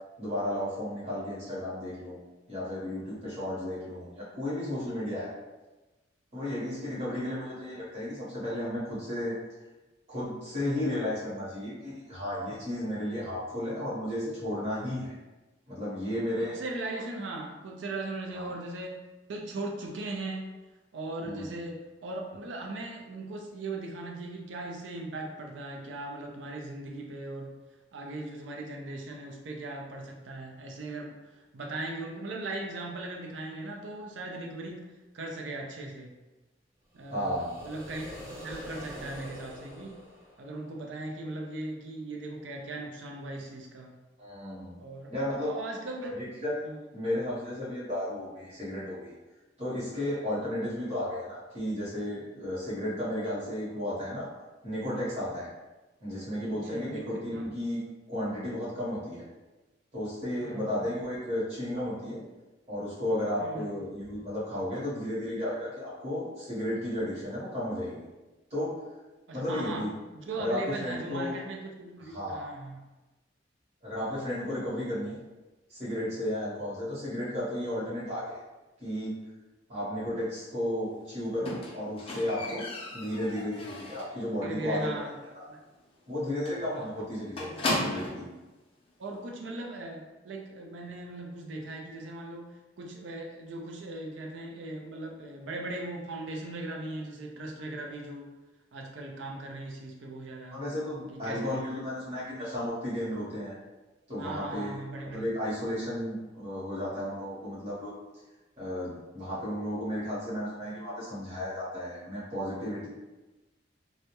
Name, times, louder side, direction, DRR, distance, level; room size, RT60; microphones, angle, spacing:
voice 1, 0.2-2.2 2.5-5.3 6.3-9.4 10.1-15.1 15.7-16.6 18.3-18.5 21.2-21.5 37.1-37.5 44.2-44.7 45.1-45.6 46.1-46.7 46.9-49.1 49.6-54.3 54.6-55.5 56.0-57.8 58.1-59.2 59.9-62.2 62.7-68.0 68.5-68.8 69.3-69.9 70.4-71.3 72.0-72.5 73.8-75.2 75.7-78.4 78.8-79.1 79.7-82.7 82.9-84.9 85.3-85.4 86.1-87.5 87.8-88.3 100.5-103.5 104.1-104.8 105.1-107.9 108.6-112.9, left 1 dB, 35° right, -10 dB, 0.9 m, -33 dB
voice 2, 16.4-19.0 19.3-20.5 20.9-27.5 27.9-31.1 31.5-34.8 35.1-36.2 36.9-38.1 38.4-40.0 40.4-43.9 44.8-45.2 45.4-46.2 46.6-46.8 56.5-57.5 60.4-60.7 63.4-63.7 69.3-69.9 70.2-72.8 84.4-85.2 85.5-85.6 86.7-86.9 89.0-98.3 98.7-100.6 101.1-101.4 104.2-105.3, right 2 dB, 80° right, 1 dB, 0.4 m, -38 dB
sound 1, 36.9-40.9, equal, 15° right, 0.6 m, -44 dB
Squeak, 81.5-84.2 84.6-85.0 85.2-85.3 85.7-85.8 86.1-86.2 86.5-88.3 89.1-89.2, left 1 dB, 30° left, 0.5 m, -35 dB
2.2 x 2.0 x 2.8 m, 1.1 s
head